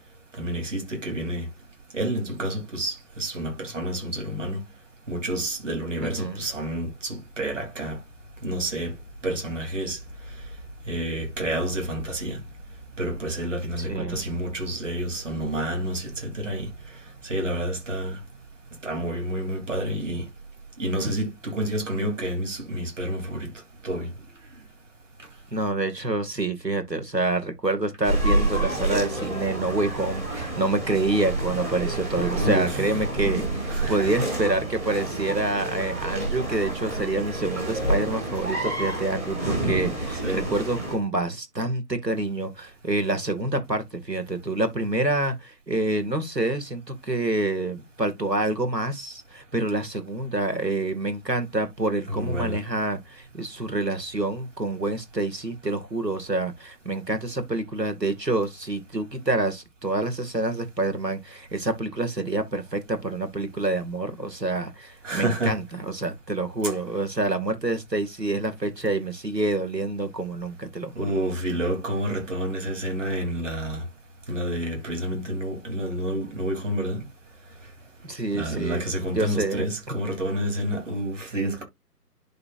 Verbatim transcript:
también existe, que viene él, en su caso, pues es una persona, es un ser humano. Muchos del universo uh-huh. pues son súper acá, no sé, personajes eh, creados de fantasía, pero pues él, a final sí. de cuentas, y muchos de ellos son humanos, y etcétera, y sí, la verdad está, está muy, muy, muy padre, y, y no sé si tú coincides conmigo que es mi, mi Spider-Man favorito, Tobey. No, de hecho, sí, fíjate, o sea, recuerdo estar viendo la sala de cine No Way Home, no me creía cuando apareció Tobey, o sea, Uf. créeme que podía esperar que apareciera eh, Andrew, que de hecho sería mi segundo Spider-Man favorito, fíjate, Andrew, porque sí. recuerdo con bastante cariño eh, la segunda parte, fíjate tú. La primera, eh, no sé, siento que faltó algo más, pero la segunda eh, me encanta por el cómo bueno. maneja su relación con Gwen Stacy, te lo juro, o sea, me encanta esa película. De hecho, si tú quitaras todas las escenas de Spider-Man, esa película sería perfecta para una película de amor, o sea, me encanta, o sea, te lo juro, o sea, la muerte de Stacy es la fecha y me sigue doliendo como nunca, te lo juro. Uf, y luego cómo retoman esa escena en la, en la de, precisamente, no, en la de No, No Way Home, ¿verdad? Sí, la, sí. La que se juntan los tres, cómo retoman esa escena, uf, sí, es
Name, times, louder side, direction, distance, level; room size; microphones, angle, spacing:
voice 1, 0.3-1.5 1.9-4.6 5.1-8.0 8.4-9.0 9.2-10.0 10.9-12.4 13.0-16.7 17.2-18.2 18.8-20.3 20.8-23.5 23.8-24.1 32.3-32.8 33.7-34.1 40.2-40.5 52.1-52.6 65.0-65.6 66.6-66.8 71.0-73.9 74.3-77.1 78.3-81.6, right 1 dB, 50° right, 3.4 m, -29 dB
voice 2, 6.0-6.4 13.8-14.2 21.0-21.1 25.5-71.1 78.0-78.8 79.1-79.6, right 2 dB, 90° right, 2.3 m, -27 dB
sound 1, 28.0-41.0, right 2 dB, 10° right, 1.4 m, -28 dB
11.5 x 4.0 x 2.5 m
figure-of-eight pair, 155°, 48 cm